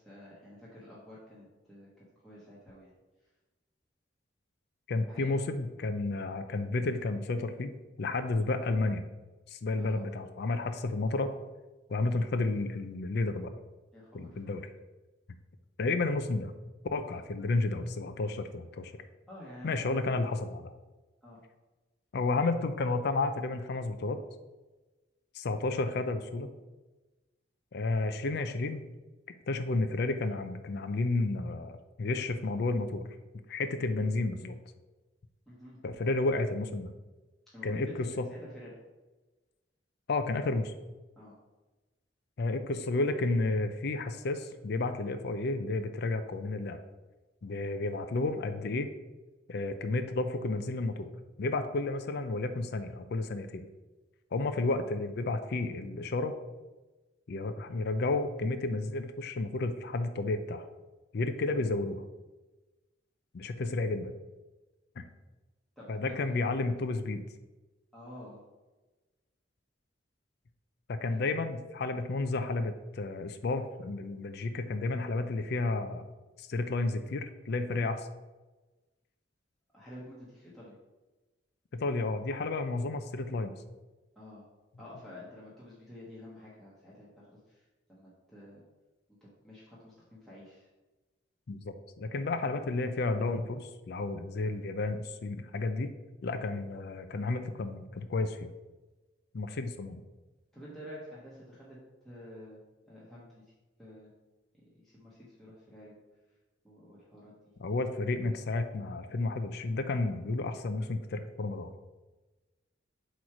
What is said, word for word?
آه، يعني فاكر الأخبار كانت كانت قوية ساعتها أوي يعني. كان في موسم كان كان فيتل كان مسيطر فيه لحد سباق المانيا، سباق البلد اه بتاعته، عمل حادثه في المطره وهامilton خد ال- ال- الليدر بقى يا في خبر. الدوري. تقريبا الموسم ده اتوقع في الرينج ده سبعتاشر تمنتاشر. اه يعني ماشي، هو ده كان اللي حصل بعدها. اه هو هامilton كان وقتها معاه تقريبا خمس بطولات، تسعتاشر خدها بسهوله. آه ألفين وعشرين اكتشفوا ان فيراري كان عم كانوا عاملين آه، غش في موضوع الموتور، حته البنزين بالظبط. مهم. ففيراري وقعت الموسم ده. كان ايه وفيتل كان القصه؟ ساعتها فيراري. اه كان اخر موسم. اه آه، ايه القصه؟ بيقول لك ان في حساس بيبعت للاف اي اي اللي هي بتراجع قوانين اللعبه، بي- بيبعت لهم قد ايه آه، كميه تدفق البنزين للموتور. بيبعت كل مثلا وليكن ثانيه او كل ثانيتين. هم في الوقت اللي بيبعت فيه الاشاره ير- يرجعوا كميه البنزين اللي بتخش الموتور للحد الطبيعي بتاعها، غير كده بيزودوها بشكل سريع جدا. طب فده يعني كان بيعلم التوب سبيد. اه فكان دايما في حلبة مونزا، حلبة آه، سبا، بلجيكا، كان دايما الحلبات اللي فيها ستريت لاينز كتير تلاقي الفريق احسن. حلبة مونزا دي في إيطاليا. ايطاليا اه، دي حلبة معظمها ستريت لاينز. اه اه فأنت لما التوب سبيد هي دي أهم حاجة ساعتها، أنت خلاص لما ت... أنت ماشي في خط مستقيم في عيش. بالظبط. لكن بقى حلبات اللي هي فيها داون فورس العو زي اليابان، الصين، الحاجات دي لا، كان آه، كان هامilton كان كان كويس فيها، المرسيدس عموما. طب أنت إيه رأيك في الأحداث اللي خلت آه، آه، هامilton يسيب آه، يسيب مرسيدس ويروح فيراري و- والحوارات دي؟ هو الفريق من ساعة ما ألفين وواحد وعشرين ده كان بيقولوا أحسن موسم في تاريخ الفورمولا واحد.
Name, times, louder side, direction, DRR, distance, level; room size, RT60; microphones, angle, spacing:
voice 1, 0.0-2.9 3.2-3.3 5.1-5.3 9.8-10.0 13.9-14.4 19.3-20.0 21.2-21.4 35.5-35.8 37.5-38.7 41.2-41.4 65.8-66.2 67.9-68.4 71.1-71.2 79.7-80.8 84.1-84.4 84.8-87.6 87.9-88.6 89.2-90.7 100.5-101.8 102.0-102.6 102.9-103.4 103.8-104.1 104.7-106.0 106.6-107.3, left 1 dB, ahead, -9 dB, 1.3 m, -49 dB
voice 2, 4.9-9.0 9.5-11.4 11.9-13.5 14.1-14.6 15.8-16.5 16.9-18.9 19.6-20.7 22.1-24.2 25.3-26.5 27.7-28.8 29.5-33.0 33.5-34.6 35.8-36.9 37.6-38.2 40.1-40.7 42.4-46.8 47.4-48.9 49.5-51.1 51.4-53.6 54.3-56.4 57.3-60.7 61.1-62.0 63.3-64.2 65.0-65.1 65.9-67.2 70.9-76.0 76.4-78.1 81.7-83.5 91.5-95.9 96.2-98.5 99.3-100.0 107.6-111.8, left 3 dB, 60° left, 8 dB, 0.5 m, -31 dB
8.1 x 3.1 x 4.9 m, 1.1 s
head